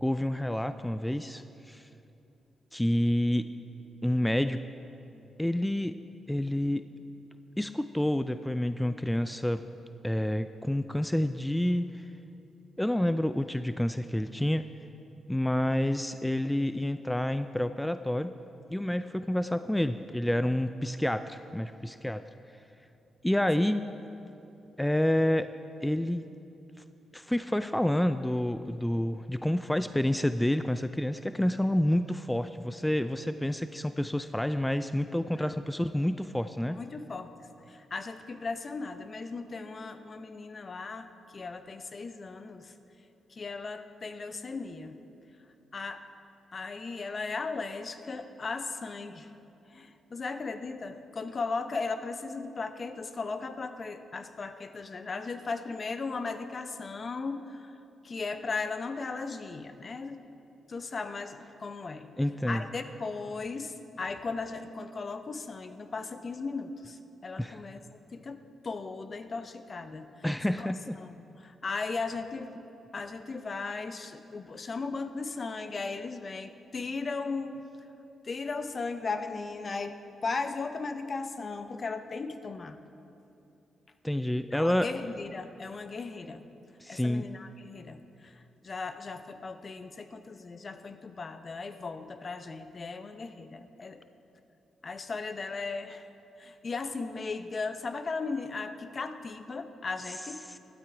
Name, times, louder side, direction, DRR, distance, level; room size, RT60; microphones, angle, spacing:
voice 1, 0.0-1.9 2.7-3.5 4.0-4.6 5.4-6.0 6.3-6.9 7.6-9.6 10.0-11.9 12.8-14.6 15.3-18.3 18.7-22.2 23.2-23.8 24.8-25.5 25.8-26.2 27.1-36.8 62.2-62.6 67.4-67.6 70.2-71.0 84.0-84.9 86.8-87.3 100.5-100.6, left 1 dB, 10° left, 11 dB, 0.4 m, -28 dB
voice 2, 36.7-37.3 37.7-41.1 41.3-42.7 43.3-45.0 45.7-46.0 46.5-49.3 49.7-57.7 58.0-60.2 60.7-62.1 62.5-70.1 70.6-70.7 71.0-72.6 72.9-77.6 78.2-80.0 80.2-82.8 84.5-86.4 86.9-94.0 94.8-96.0 96.4-100.4, left 4 dB, 45° left, 9 dB, 0.8 m, -37 dB
12.5 x 12.0 x 4.8 m, 2.8 s
hypercardioid pair, 45°, 0 cm